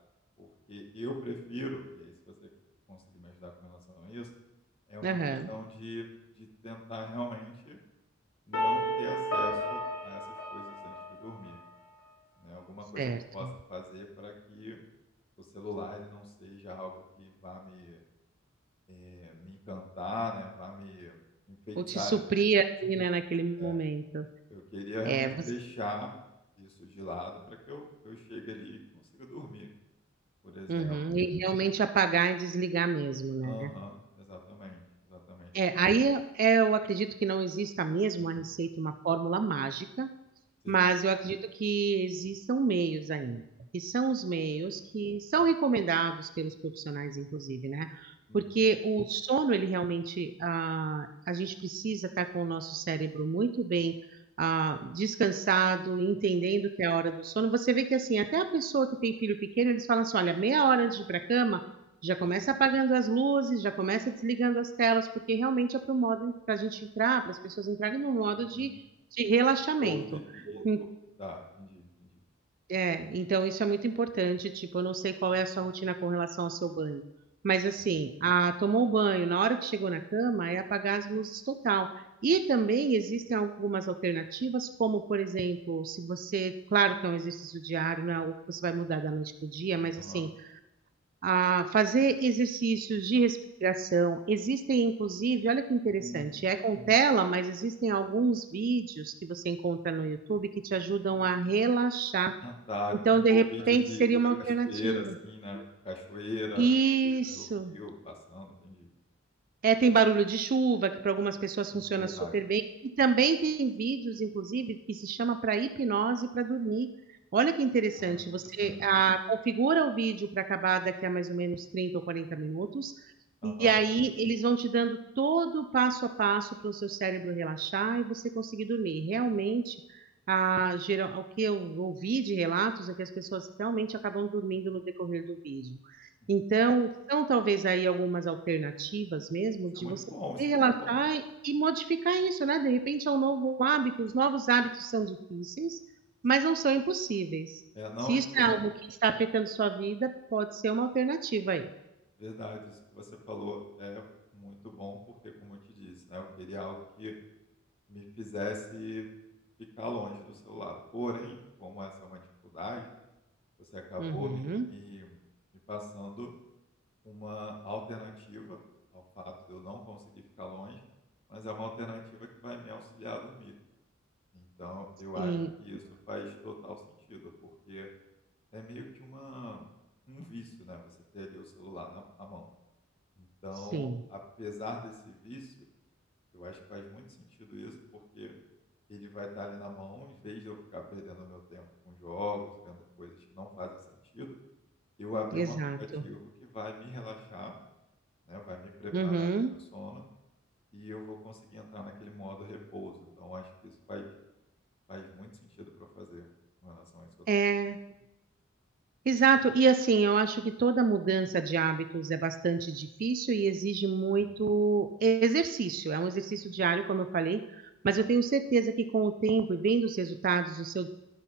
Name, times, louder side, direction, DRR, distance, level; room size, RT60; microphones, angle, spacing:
voice 1, 0.4-2.5 2.9-4.3 4.9-6.1 6.4-7.8 8.5-11.6 12.4-14.8 15.4-18.0 18.9-21.2 21.5-22.2 23.6-23.8 24.5-26.1 26.6-29.7 30.4-31.0 33.4-34.8 35.1-35.5 38.4-38.5 40.6-40.8 44.3-44.7 48.3-48.6 62.2-62.3 68.5-68.7 69.8-70.7 71.2-72.1 77.8-77.9 83.1-83.2 90.0-90.2 96.0-96.4 102.4-103.0 103.3-104.1 104.4-106.7 107.3-108.9 111.7-112.4 118.0-118.2 118.6-118.8 123.4-123.7 136.2-136.3 139.7-140.4 140.8-141.0 147.7-148.4 152.2-154.0 154.3-157.1 157.9-159.1 159.8-162.9 163.6-165.2 165.7-166.3 167.0-168.6 168.9-170.8 171.3-173.5 174.3-175.3 175.6-177.9 178.5-179.7 180.1-180.8 181.1-182.5 183.2-185.7 186.3-187.7 188.1-188.3 188.9-193.8 194.1-194.3 195.0-197.5 198.3-199.3 199.7-200.0 200.7-204.1 204.9-205.3 205.6-206.3 206.6-207.1 214.2-214.4 217.9-218.0, left 1 dB, 30° left, 3 dB, 1.3 m, -42 dB
voice 2, 5.0-5.5 13.0-13.2 21.8-24.3 25.1-25.3 30.7-33.7 35.5-40.1 40.7-43.4 43.7-53.9 54.4-61.6 62.0-68.7 69.1-70.0 70.5-70.9 72.7-77.0 77.4-81.9 82.2-90.3 91.2-102.3 103.1-105.0 105.5-105.6 106.6-107.7 109.6-116.9 117.3-122.9 123.4-129.8 130.3-135.8 136.3-140.0 140.4-145.8 146.2-147.6 148.1-148.7 149.0-151.7 164.0-164.7 175.2-175.5 183.7-184.0 195.3-196.0 198.9-199.5 207.3-207.8 209.1-217.4 217.8-220.9, right 5 dB, 45° right, 11 dB, 0.4 m, -28 dB
sound 1, 8.5-11.5, equal, 80° left, 2.1 m, -32 dB
11.5 x 5.7 x 4.1 m, 0.91 s
head